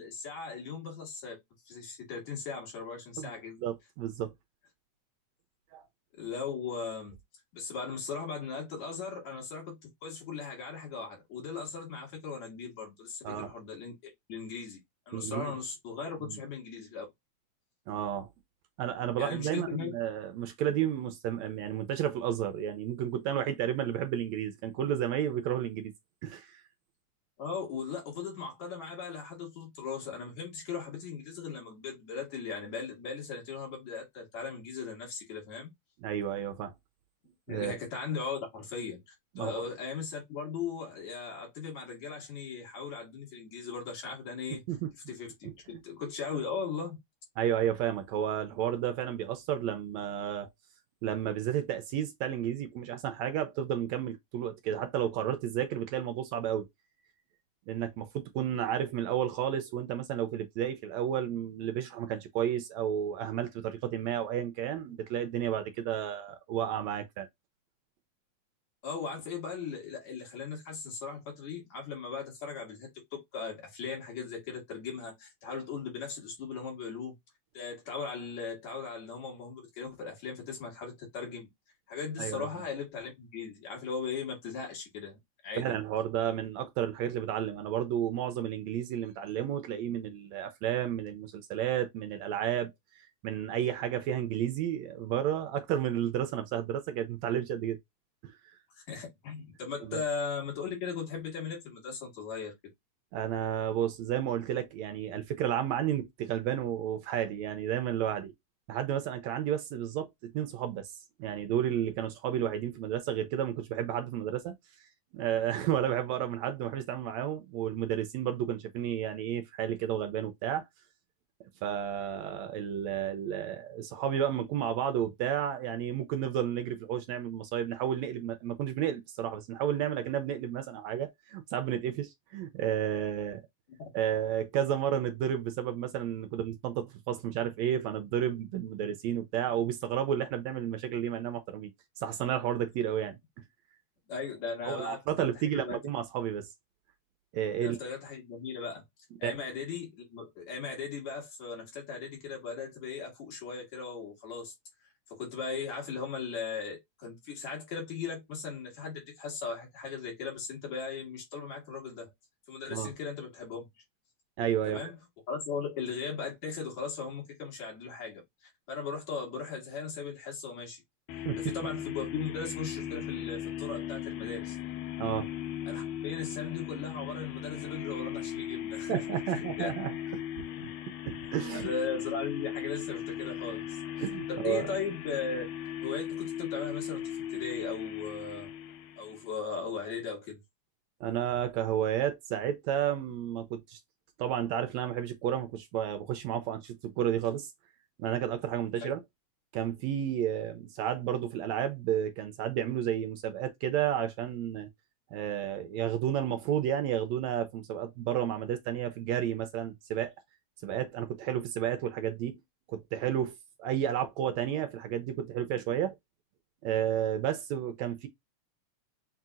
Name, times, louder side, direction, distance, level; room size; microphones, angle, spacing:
voice 1, 0.0-1.4 1.7-3.6 6.1-7.2 7.5-14.8 15.1-17.1 19.2-19.9 27.4-35.7 37.5-44.6 45.1-47.0 68.8-77.2 77.5-81.5 81.9-85.7 98.8-102.5 144.1-145.8 147.6-148.8 149.2-154.5 155.1-162.1 162.5-163.7 164.7-165.0 165.3-170.8 171.1-174.6 175.6-179.0 179.3-179.7 180.6-180.7 181.5-183.8 184.3-185.4 185.8-188.5 189.0-190.4 198.8-198.9, left 5 dB, 65° left, 3.3 m, -38 dB
voice 2, 3.6-4.3 5.7-5.8 13.2-13.5 15.1-15.5 16.2-16.4 17.9-18.3 18.8-25.9 26.2-26.6 36.0-36.7 37.5-37.8 39.4-39.6 44.7-44.9 45.4-45.5 47.4-50.5 51.0-56.7 57.7-67.3 82.2-82.5 85.6-92.7 93.2-97.8 98.2-98.3 99.8-100.0 103.1-108.3 108.7-110.9 111.2-114.5 115.1-120.7 121.6-133.4 133.9-141.7 142.0-143.2 144.7-146.5 147.3-147.8 149.2-149.3 162.7-162.9 164.4-164.9 171.3-171.4 175.0-175.3 178.9-179.9 181.1-181.7 184.0-184.7 191.0-193.8 194.2-197.5 198.0-199.0 199.5-204.7 205.1-210.1 210.6-212.4 212.7-216.0 216.6-218.1, right 10 dB, 75° right, 1.8 m, -32 dB
sound 1, 171.1-189.4, left 11 dB, 85° left, 2.1 m, -38 dB
6.0 x 2.8 x 2.4 m
omnidirectional pair, 3.5 m